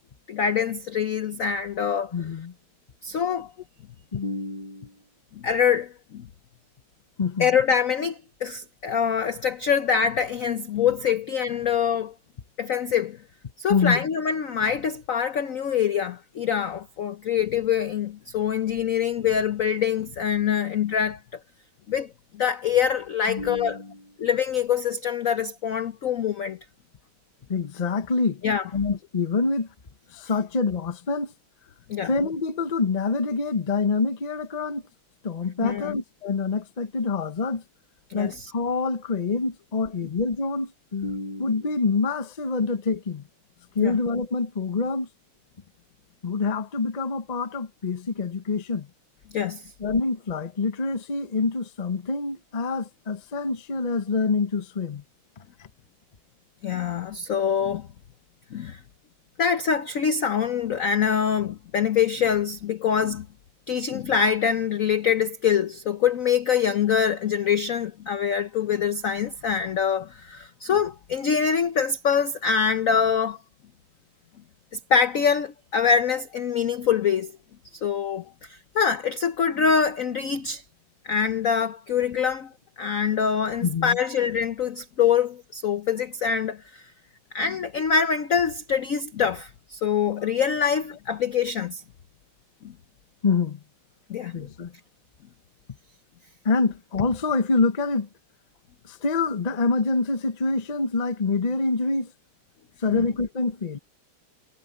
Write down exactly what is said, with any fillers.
guidance rails and uh, Mhm. so aer- Mhm. aerodynamic uh, structure that enhance both safety and uh, offensive. So Mhm. flying human might spark a new area era of uh, creative uh, in, so engineering where buildings and uh, interact with the air like a living ecosystem that respond to movement. Exactly. Yeah, And even with such advancements, yeah. training people to navigate dynamic air currents, storm Hmm. patterns, and unexpected hazards like Yes. tall cranes or aerial drones would be massive undertaking. Skill Yeah. development programs would have to become a part of basic education, Yes. turning flight literacy into something as essential as learning to swim. Yeah. So that's actually sound and uh, beneficial because teaching flight and related skills so could make a younger generation aware to weather science and uh, so engineering principles and uh, spatial awareness in meaningful ways. So yeah, it's a good uh, enrich and the curriculum and uh, Mhm. inspire children to explore so physics and and environmental studies stuff. So real life applications. Mhm. Yeah. Exactly. And also, if you look at it, still the emergency situations like mid-air injuries, sudden equipment failure,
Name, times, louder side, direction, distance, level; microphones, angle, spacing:
voice 1, 0.3-2.1 3.0-3.5 5.4-6.3 7.4-12.1 12.6-13.2 13.6-21.2 21.9-23.8 24.2-26.6 28.4-28.6 31.9-32.1 35.6-36.0 38.1-38.3 43.8-43.9 49.3-49.6 56.6-57.9 58.5-58.8 59.4-63.3 63.7-73.4 74.9-77.3 77.8-80.6 81.0-82.5 82.8-86.8 87.3-91.8 92.6-92.7 94.1-94.3 102.9-103.0, left 7 dB, 60° left, 0.9 m, -24 dB
voice 2, 2.1-2.5 4.1-5.0 7.2-7.5 13.7-14.0 23.3-24.0 27.5-28.4 28.7-29.7 30.1-31.3 32.0-34.8 35.2-37.6 38.1-43.2 43.7-45.1 46.2-48.9 49.8-55.0 55.6-55.7 83.6-84.0 93.2-93.6 94.3-94.7 96.4-98.1 98.8-102.1 102.8-103.8, left 4 dB, 30° left, 0.7 m, -26 dB
omnidirectional pair, 2.3 m